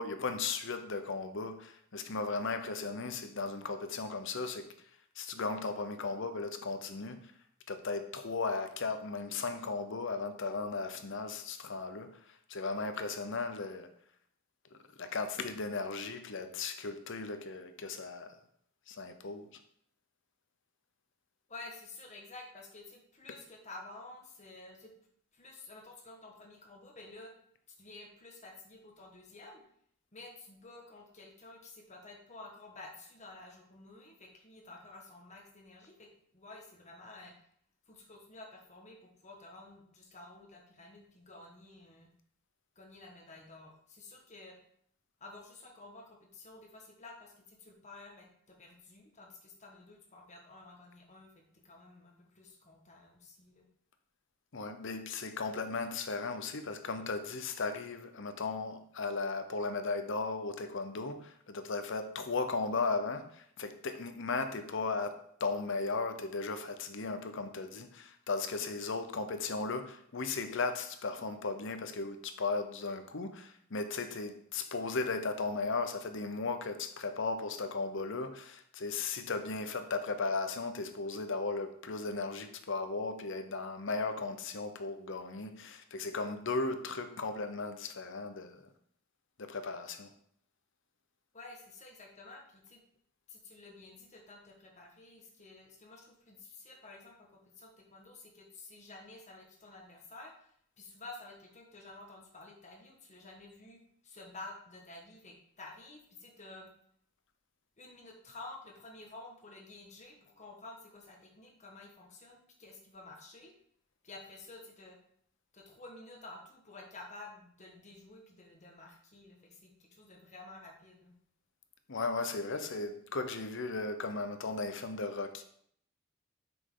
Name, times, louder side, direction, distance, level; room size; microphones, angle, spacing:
voice 1, 0.0-4.7 5.2-7.3 7.7-13.9 14.7-18.4 18.9-19.5 54.5-88.6 89.4-90.1 121.9-125.4, left 3 dB, 65° left, 0.8 m, -36 dB
voice 2, 21.5-24.9 25.3-27.3 27.7-29.6 30.1-36.1 36.3-37.3 37.9-42.1 42.7-44.6 45.2-51.3 51.6-53.6 91.3-92.8 93.3-106.7 107.8-113.5 114.0-115.0 115.5-121.1, left 2 dB, 35° left, 1.5 m, -51 dB
8.0 x 6.2 x 3.8 m
head